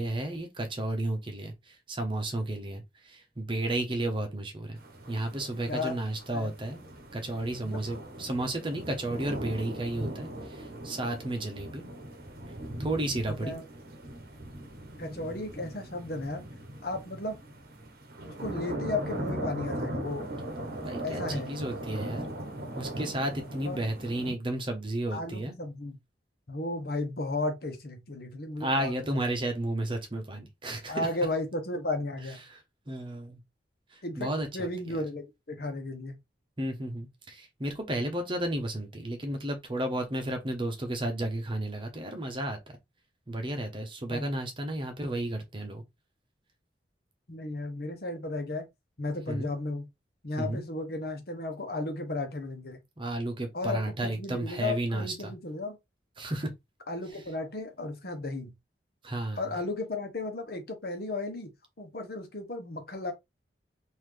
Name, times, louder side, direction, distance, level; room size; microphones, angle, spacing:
voice 1, 0.0-4.8 5.1-6.8 7.1-11.8 12.8-13.6 20.8-22.3 22.7-25.5 28.6-31.1 32.5-32.6 32.9-33.4 33.9-34.7 36.6-42.8 43.3-45.8 49.3-49.5 50.4-50.6 53.0-55.3 56.2-56.5 59.0-59.4, right 1 dB, 30° right, 0.9 m, -33 dB
sound 1, 4.8-24.3, right 1 dB, 55° right, 0.9 m, -39 dB
voice 2, 13.3-13.6 15.0-16.4 16.8-17.4 18.2-20.3 21.0-21.6 23.6-23.8 25.1-26.0 26.5-28.9 30.9-32.4 34.0-36.2 44.1-44.3 47.3-48.7 49.0-49.8 50.2-52.8 53.5-55.8 56.9-58.5 59.4-61.5 61.8-63.1, left 2 dB, 60° left, 1.0 m, -34 dB
4.0 x 2.7 x 3.2 m
head